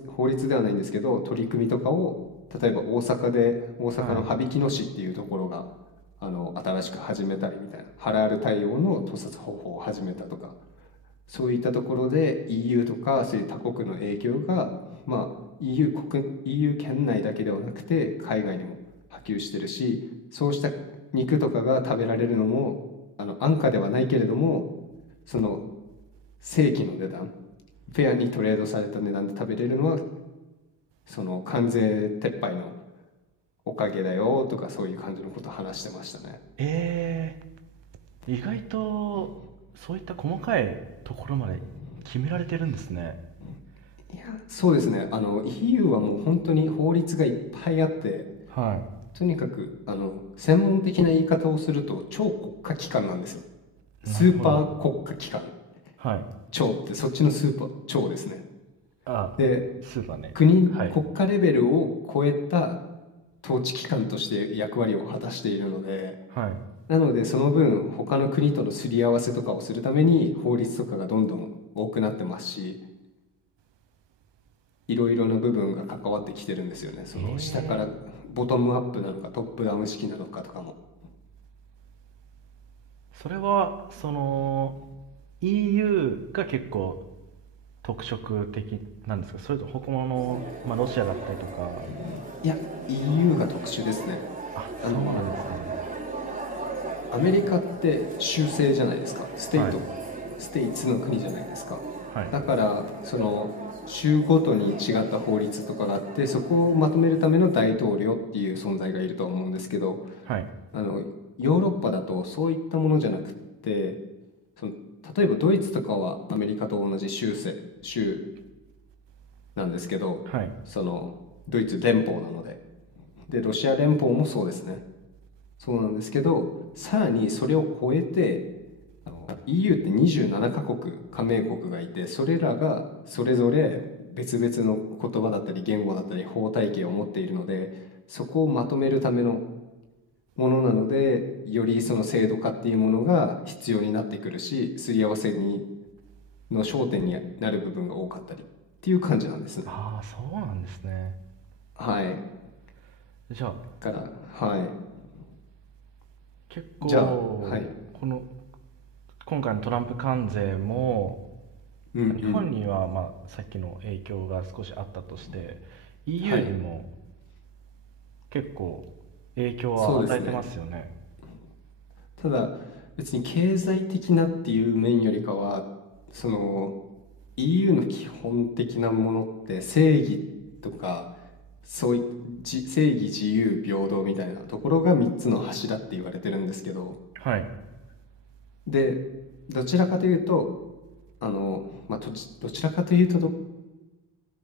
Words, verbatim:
法律ではないんですけど、取り組みとかを例えば大阪で大阪の羽曳野市っていうところが、はい、あの新しく始めたりみたいな、ハラール対応の盗撮方法を始めたとか、そういったところで イーユー とかそういう他国の影響が、まあ、イーユー 国 イーユー 圏内だけではなくて海外にも波及してるし、そうした肉とかが食べられるのもあの安価ではないけれども、その正規の値段、フェアにトレードされた値段で食べれるのはその関税撤廃のおかげだよとか、そういう感じのことを話してましたね。えー、意外とそういった細かいところまで決められてるんですね。いや、そうですね。あの イーユー はもう本当に法律がいっぱいあって、はい、とにかくあの専門的な言い方をすると超国家機関なんですよ。スーパー国家機関、はい、超ってそっちのスーパー超ですね。あでスーパーね、国、はい、国家レベルを超えた統治機関として役割を果たしているので、はい、なのでその分他の国とのすり合わせとかをするために法律とかがどんどん多くなってますし、いろいろな部分が関わってきてるんですよね。その下からボトムアップなのかトップダウン式なのかとかも。それはその イーユー が結構特色的なんですか、それと他の、まあ、ロシアだったりとか。いや イーユー が特殊ですね。あ、そうなんですね。アメリカって州制じゃないですか。ステイト、はい、ステイツの国じゃないですか、はい、だからその州ごとに違った法律とかがあって、そこをまとめるための大統領っていう存在がいると思うんですけど、はい、あのヨーロッパだとそういったものじゃなくて、その例えばドイツとかはアメリカと同じ州制州なんですけど、はい、そのドイツ連邦なので、でロシア連邦もそうですね。そうなんですけど、さらにそれを超えてあの イーユー ってにじゅうななカ国加盟国がいて、それらがそれぞれ別々の言葉だったり言語だったり法体系を持っているので、そこをまとめるためのものなので、よりその制度化っていうものが必要になってくるし、すり合わせにの焦点になる部分が多かったりっていう感じなんですね。ああ、そうなんですね。はい。じゃあからはい結構じゃあ、はい、この今回のトランプ関税も、うんうん、日本には、まあ、さっきの影響が少しあったとして、 イーユー にも結構影響は与えてますよね。はい、ただ別に経済的なっていう面よりかは、その イーユー の基本的なものって正義とかそういう正義、自由、平等みたいなところがみっつの柱って言われてるんですけど、はい、でどちらかというとあの、まあ、どちらかというと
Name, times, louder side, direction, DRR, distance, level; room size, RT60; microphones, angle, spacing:
voice 1, 0.1-2.1 2.6-5.6 6.2-10.5 11.3-15.3 15.6-18.8 19.1-20.0 20.3-20.7 21.1-22.8 23.2-24.6 25.3-25.6 26.4-27.3 27.9-30.0 31.1-32.7 33.8-36.4 41.8-42.1 43.4-43.6 44.1-48.2 49.2-53.4 54.0-55.5 56.5-58.4 59.4-59.6 60.4-62.8 63.4-66.1 66.9-71.5 71.8-72.7 74.9-80.7 91.8-92.6 92.9-94.2 94.8-95.3 97.1-99.8 100.3-101.8 102.3-103.5 103.9-110.2 110.7-111.1 111.4-113.2 113.6-113.9 114.6-114.7 115.0-117.5 117.8-118.2 119.6-120.2 120.8-121.1 121.5-122.6 123.2-124.8 125.6-126.4 126.8-128.4 129.1-133.8 134.1-139.4 140.4-145.6 146.5-148.4 148.8-149.7 151.8-152.2 153.8-155.2 156.8-157.1 157.4-157.7 161.9-162.4 165.2-165.4 166.2-166.5 169.8-170.3 171.2-171.4 172.2-172.5 173.1-175.6 176.1-176.7 177.4-180.2 180.6-181.0 181.7-186.9 188.7-189.0 189.5-190.5 191.2-193.3, left 4 dB, 65° left, 6 dB, 1.6 m, -25 dB
voice 2, 3.9-4.3 36.6-37.4 38.3-39.3 39.7-40.8 41.0-41.6 42.0-43.2 48.5-48.9 54.1-54.6 56.0-56.3 59.1-59.3 59.8-60.3 60.7-61.0 66.3-66.6 77.1-77.8 83.1-84.7 85.4-87.0 87.8-91.8 94.5-95.7 99.5-99.8 102.1-102.3 110.2-110.5 120.3-120.5 149.6-151.1 153.3-153.6 156.5-157.6 157.9-158.2 159.3-161.2 162.1-166.9 168.3-168.8 169.4-170.9 187.1-187.5, right 9 dB, 90° right, 9 dB, 1.0 m, -29 dB
sound 1, 90.1-107.7, right 3 dB, 20° right, 3.1 m, -37 dB
13.0 x 12.5 x 5.4 m, 1.1 s
cardioid pair, 85°, 42 cm